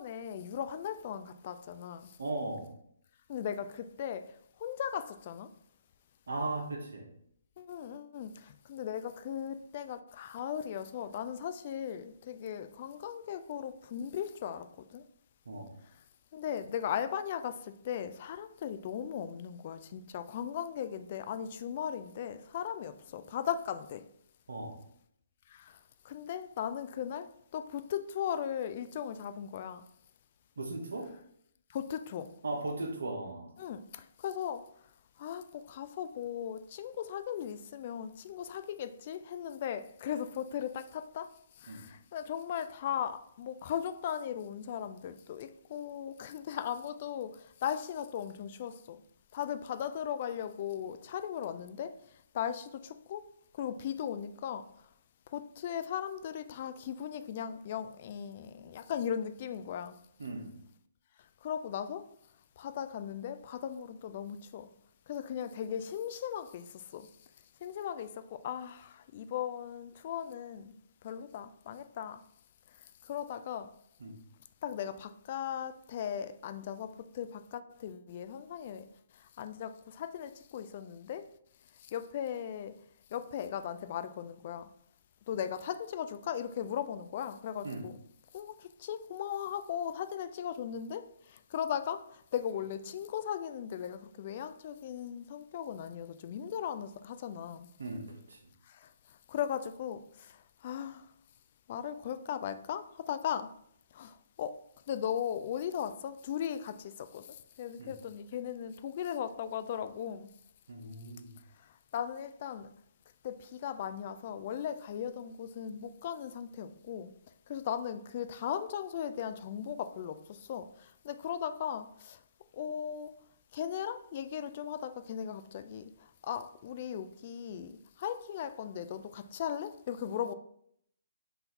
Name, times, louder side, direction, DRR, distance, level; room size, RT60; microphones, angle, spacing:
voice 1, 0.0-2.1 3.3-4.3 4.6-5.5 7.6-15.0 16.3-24.0 25.5-25.8 26.0-29.8 31.7-32.3 33.6-34.7 35.2-41.3 41.6-49.0 49.3-52.0 52.3-53.2 53.5-54.7 55.3-60.0 61.4-62.1 62.6-64.7 65.1-67.1 67.6-70.7 71.0-72.2 73.0-73.7 74.6-78.9 79.4-81.3 81.9-82.8 83.1-84.7 85.3-88.0 88.3-97.7 98.7-98.9 99.3-101.1 101.7-103.5 103.9-104.6 104.9-110.3 111.9-112.7 113.2-117.1 117.5-122.2 122.5-123.1 123.5-125.9 126.2-130.3, left 9 dB, 45° left, 11 dB, 0.3 m, -37 dB
voice 2, 2.2-2.7 6.3-7.1 15.4-15.7 24.5-24.8 30.6-31.1 32.4-33.5 41.7-41.9 60.2-60.6 74.0-74.1 87.6-87.9 97.8-98.4 107.8-107.9 110.7-111.3, right 2 dB, 75° right, 2 dB, 1.0 m, -37 dB
3.9 x 2.6 x 4.1 m, 0.68 s
hypercardioid pair, 145°, 0 cm